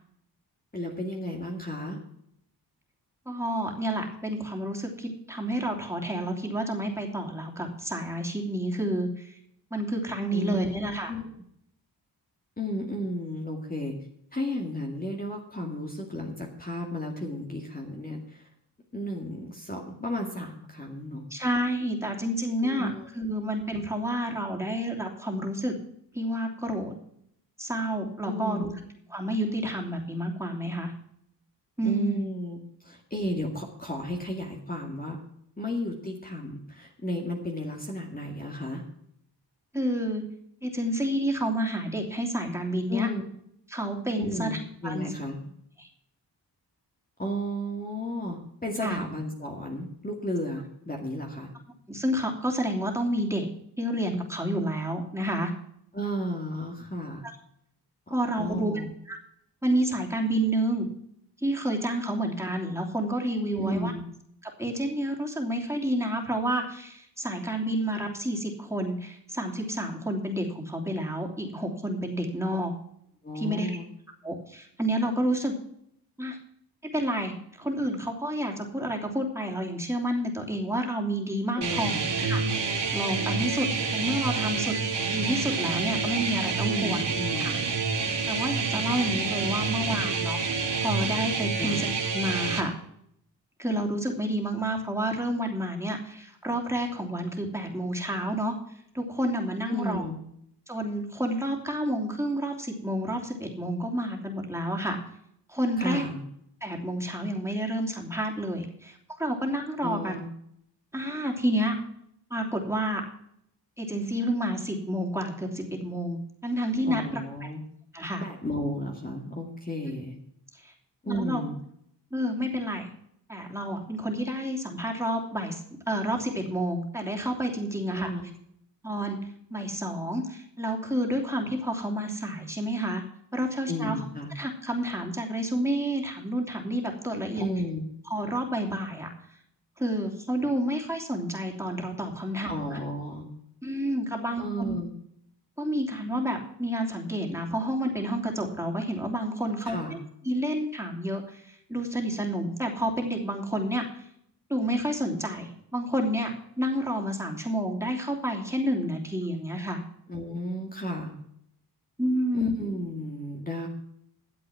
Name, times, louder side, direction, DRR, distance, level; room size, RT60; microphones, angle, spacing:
voice 1, 0.7-2.0 10.3-10.7 11.1-11.3 12.6-14.0 14.3-18.5 18.9-21.2 22.6-23.0 28.2-28.7 31.8-35.2 35.6-38.8 42.9-43.2 44.2-44.6 44.8-45.4 47.2-51.5 55.9-57.2 58.4-58.9 63.5-64.0 73.2-73.8 81.6-82.3 86.6-87.6 91.6-91.8 99.7-100.2 105.8-106.2 109.8-110.3 116.9-117.6 118.2-120.2 121.0-121.6 127.9-128.2 133.7-134.3 137.4-137.8 142.5-143.3 144.4-144.9 149.6-150.0 160.1-161.1 162.3-163.7, left 1 dB, 20° left, 0 dB, 2.1 m, -33 dB
voice 2, 3.3-9.4 9.7-11.1 21.3-25.7 26.1-26.9 27.6-28.7 29.1-30.9 31.8-32.2 39.7-40.2 40.6-43.1 43.7-45.1 45.8-45.9 48.8-49.0 51.9-53.5 53.8-55.5 58.1-58.7 59.1-59.2 59.6-60.9 61.4-63.9 64.6-72.7 73.3-73.8 74.2-75.6 76.2-76.4 76.9-81.9 82.2-84.8 85.1-87.0 87.3-87.6 87.9-91.9 92.1-92.7 93.6-98.5 98.9-100.0 100.7-105.0 105.5-106.0 106.6-110.1 110.9-111.8 112.3-113.0 113.8-117.2 117.9-118.2 120.5-120.7 121.0-121.4 122.1-122.9 123.3-128.1 128.8-129.2 129.5-133.0 133.3-134.0 134.3-137.4 138.1-139.1 139.8-142.8 143.6-144.8 145.6-150.0 150.2-154.1 154.5-156.3 156.6-159.8 162.0-162.5, right 1 dB, 5° right, 0 dB, 3.1 m, -29 dB
sound 1, 81.6-92.6, right 4 dB, 80° right, 2.7 m, -28 dB
13.0 x 8.0 x 6.0 m, 0.72 s
cardioid pair, 80°, 41 cm